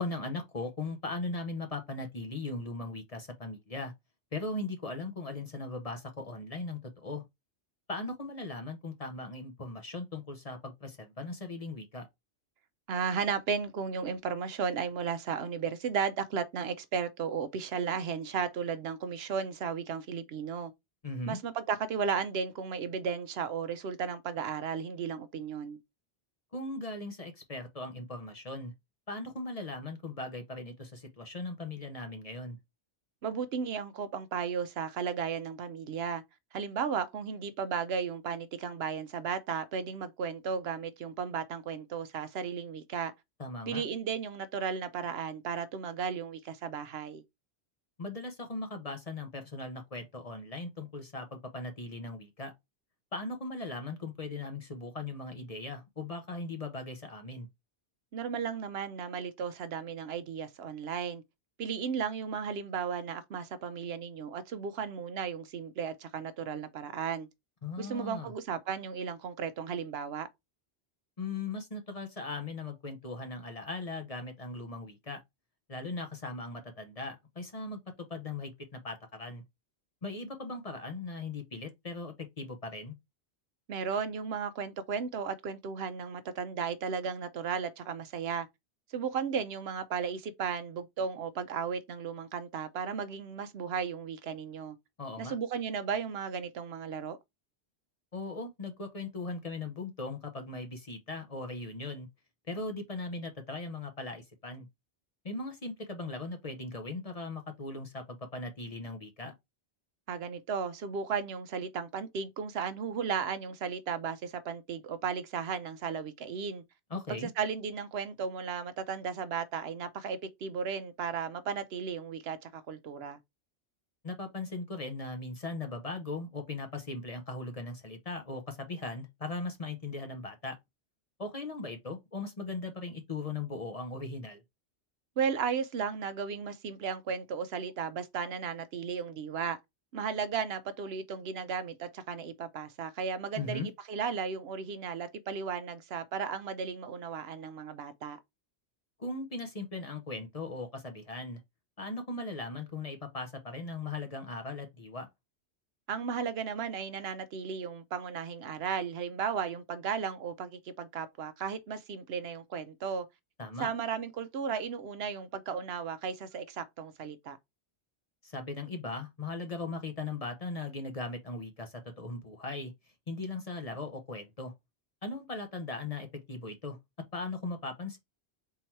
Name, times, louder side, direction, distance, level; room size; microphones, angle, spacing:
voice 1, 0.0-3.9 4.3-7.2 7.9-12.1 21.0-21.4 26.5-28.7 29.1-32.6 43.4-43.8 48.0-52.5 53.1-57.5 67.6-68.3 71.2-75.2 75.7-77.8 78.1-79.4 80.0-82.9 95.0-95.3 98.1-102.1 102.5-104.7 105.2-109.3 116.9-117.3 124.0-130.6 131.2-134.4 143.4-143.7 149.0-151.4 151.8-155.1 163.4-163.7 168.2-172.7 173.1-174.5 175.0-176.8 177.1-178.0, left 3 dB, 35° left, 0.9 m, -39 dB
voice 2, 12.9-20.7 21.3-25.8 33.2-36.2 36.5-43.1 43.7-47.2 58.1-61.2 61.6-67.3 67.8-70.3 83.7-88.5 88.9-94.8 95.2-97.2 110.1-116.6 117.1-123.2 135.2-139.6 139.9-148.2 155.9-163.1 163.6-167.4, right 6 dB, 70° right, 0.8 m, -35 dB
3.8 x 2.8 x 4.4 m
omnidirectional pair, 1.1 m